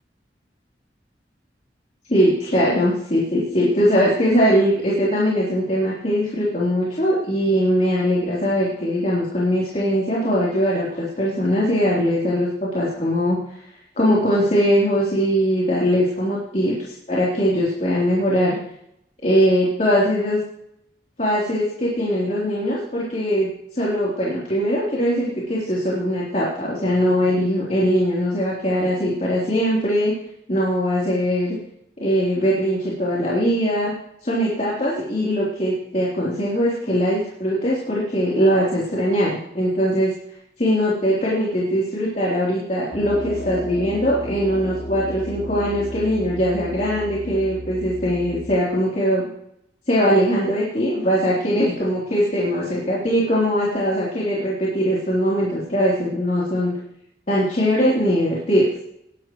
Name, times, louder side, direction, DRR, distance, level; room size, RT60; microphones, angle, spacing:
voice 1, 2.1-13.6 14.0-18.6 19.2-20.4 21.2-30.1 30.5-31.6 32.0-33.9 34.2-40.1 40.6-49.3 49.9-56.7 57.3-58.7, equal, 40° left, -7 dB, 3.4 m, -21 dB
sound 1, 42.9-48.5, right 1 dB, 60° left, 3.9 m, -33 dB
20.5 x 11.0 x 3.1 m, 0.74 s
head